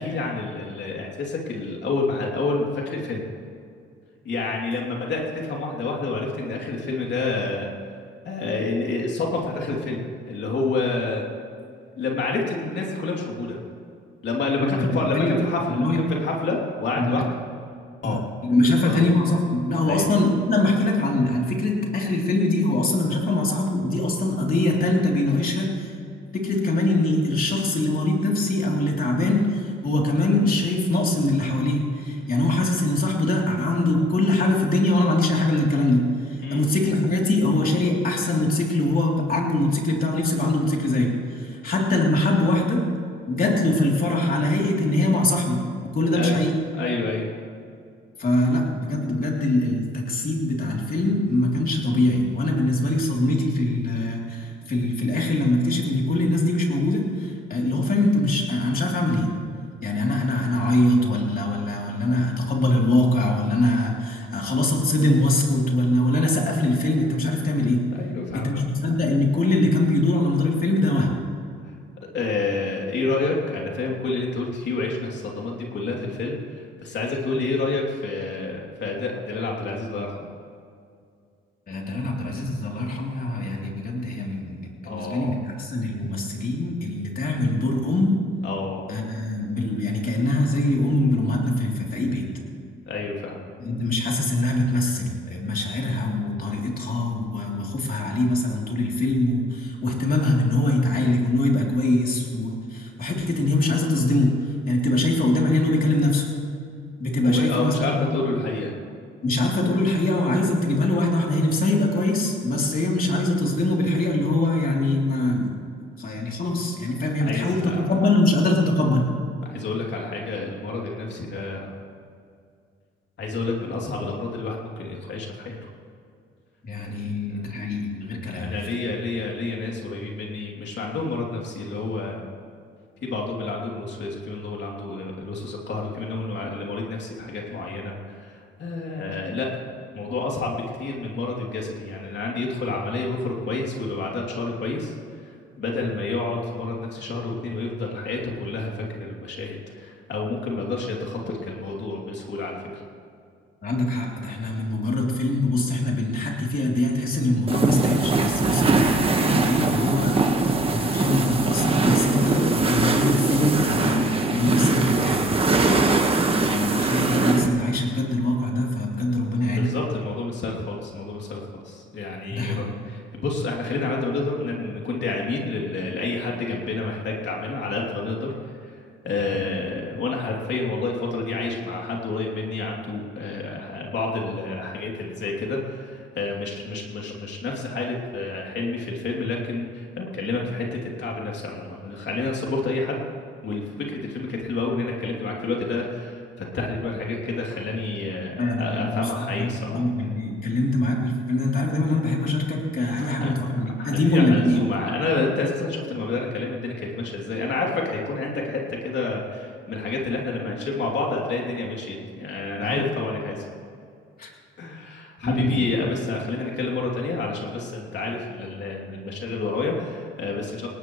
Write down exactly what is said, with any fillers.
احكِ لي عن ال ال إحساسك الأول مع أول فاكر الفيلم، يعني لمّا بدأت تفهم واحدة، واحدة وعرفت إن آخر الفيلم ده آآ ال الصدمة بتاعة آخر الفيلم، اللي هو لمّا عرفت إن الناس دي كلّها مش موجودة، لمّا لمّا كان في الف لمّا كان في الحفلة لمّا كان في الحفلة وقعد لوحده. آه، لمّا شافها تاني مع صاحبه، لأ هو أصلًا أيوه. أنا أمّا أحكي لك عن عن فكرة آخر الفيلم دي، هو أصلًا لمّا شافها مع صاحبه دي أصلًا قضية تالتة بيناقشها، فكرة كمان إن الشخص اللي مريض نفسي أو اللي تعبان هو كمان شايف نقص من اللي حواليه، يعني هو حاسس إن صاحبه ده عنده كل حاجة في الدنيا وأنا ما عنديش أي حاجة من الكلام ده، إمم. موتوسيكل حياتي هو شاري أحسن موتوسيكل وهو عاجبه الموتوسيكل بتاعه نفسه يبقى عنده موتوسيكل زيه، حتى لمّا حب واحدة جات له في الفرح على هيئة إن هي مع صاحبه، وكل ده مش حقيقي. أيوه، أيوه. فلأ بجد، بجد ال التجسيد بتاع الفيلم ما كانش طبيعي، وأنا بالنسبة لي صدمتي في ال في ال في الآخر لمّا اكتشف إن كل الناس دي مش موجودة، اللي هو فاهم أنت مش أنا مش عارف أعمل إيه، يعني أنا أنا أنا أعيّط والّا والّا والّا أنا أتقبّل الواقع والّا أنا خلاص أتصدم وأسكت والّا والّا أنا أسقّف للفيلم، أنت مش عارف تعمل إيه، أيوه أنت مش فاهمك. مصدّق إن كل اللي كان بيدور على مدار الفيلم ده وَهْم. آآ إيه رأيك أنا فاهم كل اللي أنت قُلت فيه وعِشنا الصدمات دي كلّها في الفيلم، بس عايزك تقول لي إيه رأيك في في أداء دلال عبد العزيز الله يرحمها؟ آآ دلال عبد العزيز الله يرحمها يعني بجد هي من من بالنسبة لي من آه. أحسن الممثلين اللي تعمل دور أم آه. آآ بال يعني كإنها زي أم من أمهاتنا في في في أي بيت. أيوه فاهمك. أنت مش حاسس إنها بتمثل، مشاعرها وطريقتها و وخوفها عليه مثلًا طول الفيلم و واهتمامها بإن هو يتعالج وإن هو يبقى كويس و وحتة إن هي مش عايزة تصدمه، يعني بتبقى شايفة قدّام عينيها إن هو بيكلم نفسه، بتبقى وم شايفة آه مش مثلًا عارفة تقول له الحقيقة. مش عارفة تقول له الحقيقة وعايزة تجيبها له واحدة، واحدة، هي نفسها يبقى كويس، بس هي مش عايزة تصدمه بالحقيقة اللي هو يعني ما فيعني خلاص يعني فاهم، هي عايز بتحاول تتقبّل ومش قادرة تتقبّل. عايز أقول لك على حاجة، المرض النفسي ده عايز أقول لك من أصعب الأمراض اللي الواحد ممكن يعيشها في حياته. يعني ده حقيقي من غير كلام. أنا ليّا ليّا ليّا ناس قريبين مني مش عندهم مرض نفسي، اللي هو في بعضهم اللي عندهم الوسواس وفي منهم اللي عنده الوسواس القهري وفي منهم اللي اللي مريض نفسي بحاجات معيّنة، آآ لأ، الموضوع أصعب بكتير من المرض الجسدي، يعني أنا عندي يدخل عملية ويخرج كويس ويبقى بعدها بشهر كويس، بدل ما يقعد في مرض نفسي شهر و2 ويفضل حياته كلّها فاكر المشاهد، أو ممكن ما يقدرش يتخطى الك الموضوع بسهولة على فكرة. عندك حق، ده إحنا من مجرد فيلم بُص إحنا بنحكي فيه قد إيه هتحس إن الموضوع ما يستاهلش، بس بُص إحنا بنحكي فيه وهو بنتكلم عن قصة مأساوية من أول الفيلم للناس اللي بتحبه، الناس اللي عايشة بجد الواقع ده، فبجد ربنا يعينها. بالضبط، الموضوع مش سهل خالص، الموضوع مش سهل خالص، ده يعني ر حقيقي. بُص إحنا خلّينا على قد ما نقدر ن نكون داعمين لل لأي حد جنبنا محتاج دعمنا على قد ما نقدر، آآ وأنا حرفيًا والله الفترة دي عايش مع حد قريب مني عنده آآ بعض الحاجات اللي زي كده، آآ مش مش مش مش نفس حالة آه، حلمي في الفيلم، لكن باكلمك في حتة التعب النفسي عمومًا، خلّينا نsupport أي حد، وفكرة الفيلم كانت حلوة أوي إن أنا اتكلمت معاك في الوقت ده، فتّح لي دماغي حاجات كده خلّاني أنا أ أنا أفهمها بصراحة حقيقي الصراحة. يعني اتكلمت معاك في الفيلم ده، أنت عارف دايمًا أنا باحب أشاركك أي حاجة باتفرج عليها، قديم حبيبي يا والّا جديد. منصور، أنا أنت أساسًا شُفت لمّا بدأنا كلام الدنيا كانت ماشية إزاي، أنا عارفك هيكون عندك حتّة كده من الحاجات اللي إحنا لمّا هنshare مع بعض هتلاقي الدنيا مشيت، يعني أنا ده عارف حقيقي. طبعًا يا حازم. حبيبي بس خلّينا نتكلم مرّة تانية علشان بس أنت عارف ال ال المشاغل ورايا، آآ بس إن شاء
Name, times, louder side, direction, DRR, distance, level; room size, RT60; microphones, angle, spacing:
voice 1, 0.0-3.2 4.2-7.7 8.2-11.2 12.0-13.6 14.2-17.2 18.0-18.2 18.6-19.0 19.8-20.1 36.4-36.6 46.1-46.3 46.7-47.3 67.9-68.6 71.6-71.7 72.1-80.3 84.8-85.4 86.0-86.1 88.4-88.8 92.9-93.4 107.2-108.7 117.2-118.0 119.4-121.7 123.2-125.6 126.9-127.1 127.4-127.5 128.3-132.3 133.0-139.6 139.9-144.9 145.2-152.8 158.5-158.8 165.6-166.0 169.5-193.0 193.4-199.9 203.0-203.4 203.8-213.4 214.6-220.7, left 3 dB, 65° left, -1 dB, 3.0 m, -29 dB
voice 2, 15.7-16.0 17.0-17.2 18.0-25.9 26.3-42.9 43.3-45.6 45.9-46.6 48.2-59.3 59.8-67.8 68.3-71.1 81.7-88.2 88.9-92.3 93.6-104.4 104.7-106.2 107.0-108.0 109.2-115.5 116.0-119.1 126.6-128.5 153.6-160.2 160.5-165.3 166.3-169.7 172.3-172.7 179.3-179.4 198.4-199.0 199.3-204.6 212.6-212.9 214.2-214.3 215.2-215.7, left 2 dB, 45° left, -1 dB, 3.3 m, -23 dB
sound 1, 157.5-167.5, right 3 dB, 30° right, 1.4 m, -22 dB
19.0 x 18.5 x 3.2 m, 2.3 s
cardioid pair, 90°, 20 cm